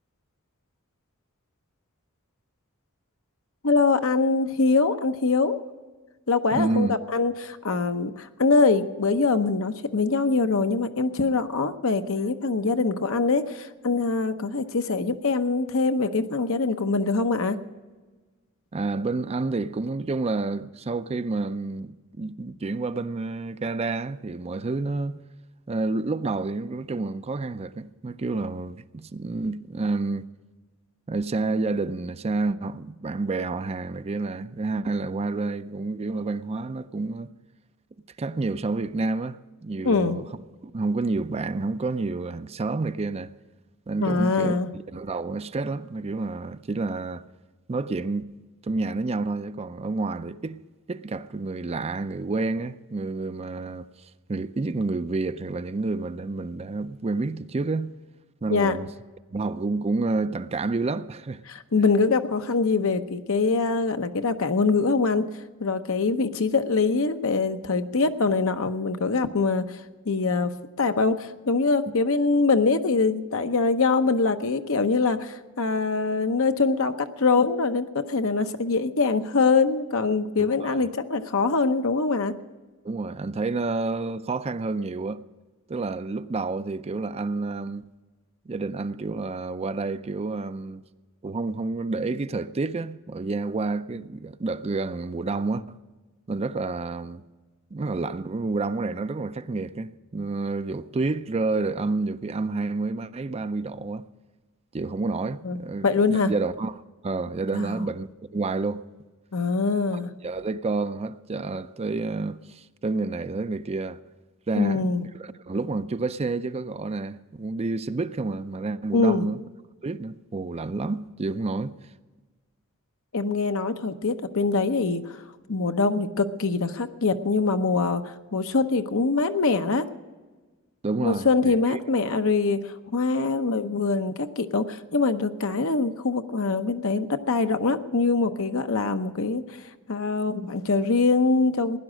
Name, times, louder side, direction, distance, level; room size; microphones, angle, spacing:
voice 1, 3.6-5.6 6.3-17.6 39.8-40.2 44.0-44.7 58.5-58.8 61.5-70.5 70.8-82.3 105.4-105.6 105.8-106.3 107.5-107.8 109.3-110.1 114.5-115.1 118.9-119.3 123.1-125.2 125.5-129.9 131.0-141.8, left 4 dB, 65° left, 0.9 m, -24 dB
voice 2, 6.5-6.9 18.7-25.2 25.7-30.3 31.1-37.3 38.2-40.2 40.6-43.3 43.9-47.3 47.7-48.2 48.6-50.6 50.9-53.9 54.3-57.9 58.4-58.9 59.3-61.4 71.9-72.0 80.4-80.8 82.8-85.2 85.7-87.8 88.5-90.8 91.2-95.8 96.3-97.2 97.7-104.1 104.7-106.7 107.0-108.8 110.2-114.0 114.5-119.4 119.8-121.8 130.8-131.8, right 3 dB, 30° right, 0.4 m, -29 dB
16.5 x 11.0 x 6.3 m
head